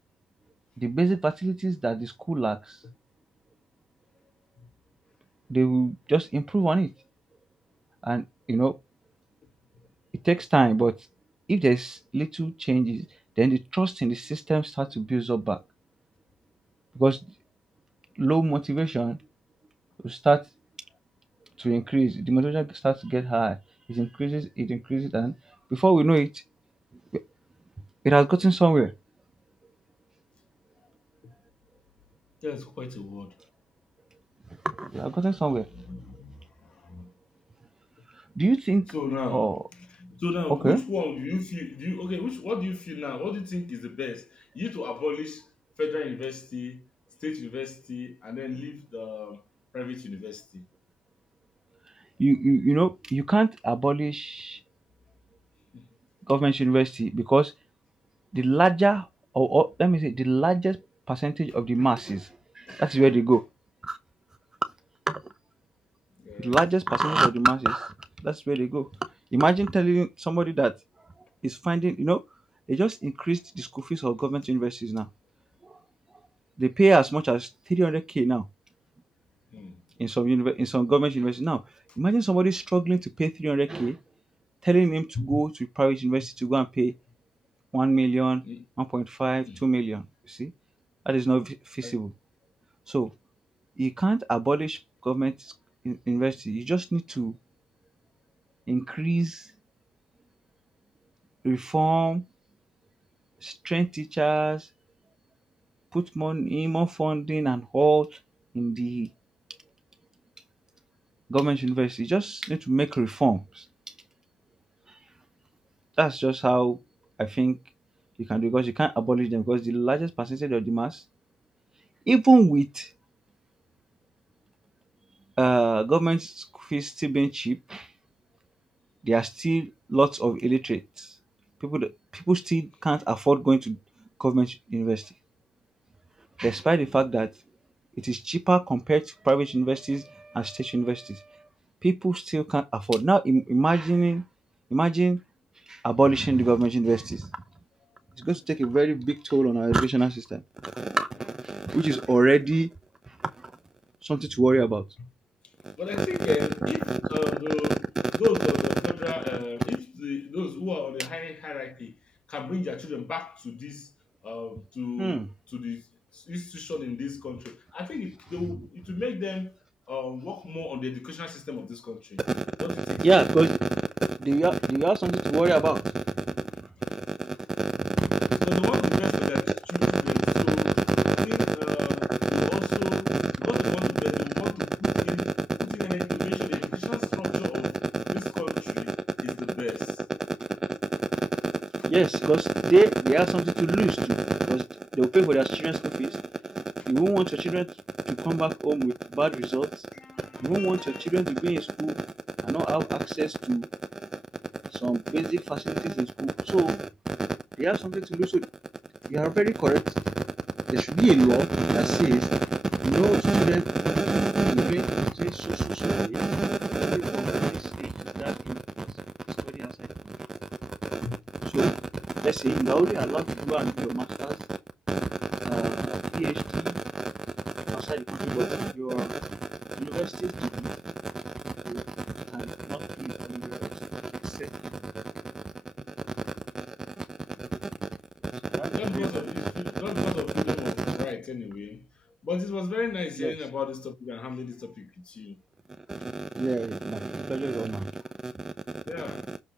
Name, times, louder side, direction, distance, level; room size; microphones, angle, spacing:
voice 1, 0.8-2.8 5.5-6.9 8.0-8.8 10.2-11.0 11.5-13.0 13.4-15.6 17.0-17.2 18.2-19.2 20.0-20.4 21.6-23.6 23.9-25.3 25.7-26.4 28.0-28.9 34.7-35.7 38.4-38.9 39.3-39.6 40.6-40.8 52.2-54.6 56.3-57.5 58.3-59.1 59.3-60.8 61.1-62.3 62.5-63.4 63.8-64.0 65.1-65.2 66.4-67.9 68.2-68.9 69.3-70.7 71.4-72.2 72.7-75.1 76.6-78.4 80.0-81.6 82.0-84.0 84.6-86.9 87.7-88.4 88.8-90.5 91.1-92.1 92.9-93.1 93.8-95.5 95.8-97.3 98.7-99.5 101.4-102.2 103.4-104.7 105.9-108.2 108.5-109.1 111.3-113.7 116.0-116.8 117.2-117.6 118.2-121.0 122.1-122.9 125.4-127.9 129.0-131.2 131.6-133.8 134.2-135.1 136.4-137.3 138.0-141.2 141.8-144.2 144.7-145.2 145.7-147.3 148.2-152.7 153.4-153.5 154.0-154.8 156.0-156.1 156.9-157.0 165.0-165.3 172.2-172.4 173.0-173.8 174.1-176.3 176.9-179.3 179.9-180.0 180.3-180.7 181.0-183.2 183.5-183.6 184.8-185.5 186.4-186.5 187.2-188.1 188.9-189.0 190.3-197.7 198.0-199.9 200.3-204.2 204.5-208.5 209.1-210.2 210.7-218.9 219.3-221.1 221.4-221.8 222.1-224.6 224.9-227.1 227.5-235.5 236.3-237.9 238.2-239.2 239.9-241.0 243.2-243.3 245.9-247.9 248.2-248.8, right 3 dB, 20° right, 0.8 m, -25 dB
voice 2, 32.4-33.3 35.7-37.1 38.9-39.5 40.0-45.5 45.8-46.8 47.2-49.4 49.7-50.6 55.7-55.9 62.7-62.8 66.2-66.6 79.5-79.8 85.1-85.4 88.4-88.6 89.5-89.6 91.8-92.0 155.8-157.8 158.1-162.0 162.3-163.9 164.2-165.9 166.1-169.6 169.9-172.2 172.6-173.3 178.4-180.8 181.1-185.3 185.6-187.8 188.1-188.9 189.2-190.0 196.8-196.9 199.9-201.1 205.1-205.2 221.0-221.2 238.7-241.9 242.2-245.4 248.9-249.3, left 4 dB, 40° left, 1.9 m, -34 dB
7.4 x 4.3 x 3.9 m
supercardioid pair, 75°, 3 cm